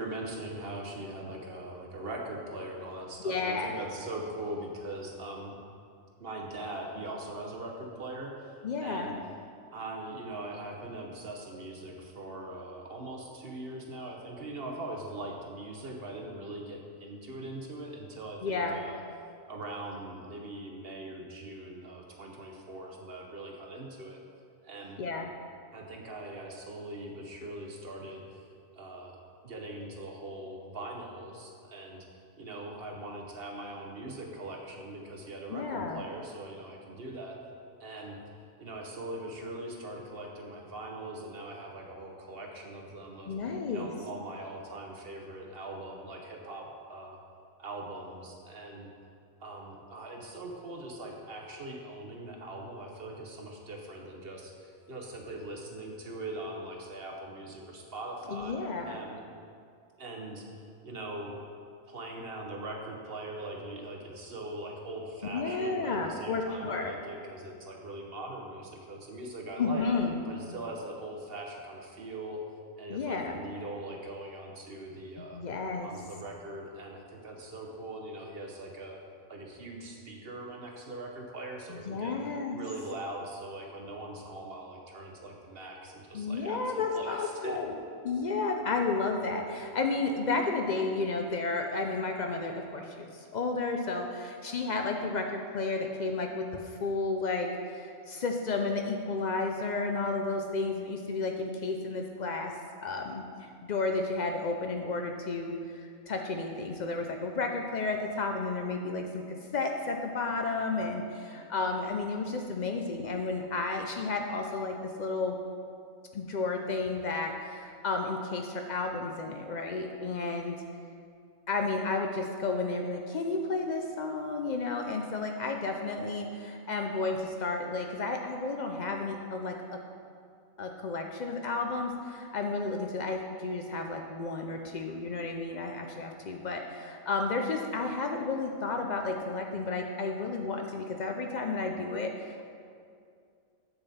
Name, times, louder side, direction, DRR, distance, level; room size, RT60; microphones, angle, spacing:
voice 1, 0.0-5.6 6.2-9.1 9.7-19.0 19.5-24.2 24.6-25.0 25.7-28.5 28.7-29.2 29.4-32.0 32.4-37.4 37.8-38.2 38.6-43.3 43.7-47.2 47.6-48.9 49.4-59.2 60.0-61.4 61.9-69.9 70.3-72.4 72.8-75.4 75.8-79.0 79.3-82.2 82.5-87.6, right 1 dB, 50° right, 1 dB, 1.0 m, -41 dB
voice 2, 3.2-3.7 8.6-9.1 18.4-18.8 25.0-25.3 35.5-36.0 43.3-43.9 58.3-59.0 65.3-66.9 69.6-70.2 72.9-73.4 75.2-75.9 81.7-82.6 86.1-87.8 88.0-102.5 102.8-115.3 116.1-120.5 121.5-129.8 130.6-142.5, left 3 dB, 85° left, 3 dB, 0.4 m, -32 dB
8.3 x 6.7 x 4.2 m, 2.3 s
omnidirectional pair, 1.4 m